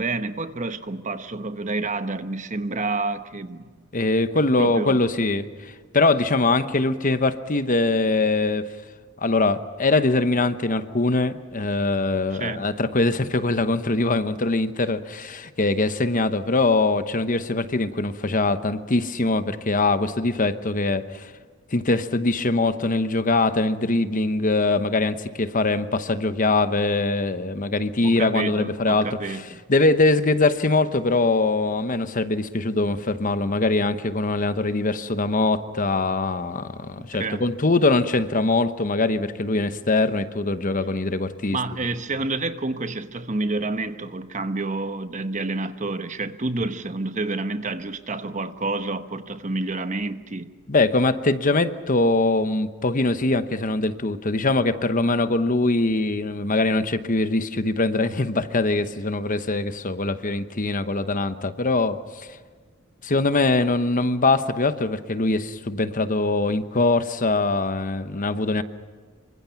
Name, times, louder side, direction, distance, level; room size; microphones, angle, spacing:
voice 1, 0.0-3.7 4.6-5.0 12.3-12.7 28.0-29.6 37.0-37.4 41.5-50.5, right 3 dB, 35° right, 1.1 m, -29 dB
voice 2, 3.9-8.7 9.2-21.3 21.7-29.4 29.7-41.6 50.7-62.3 63.0-68.6, left 2 dB, 40° left, 1.0 m, -22 dB
27.0 x 25.0 x 5.8 m
head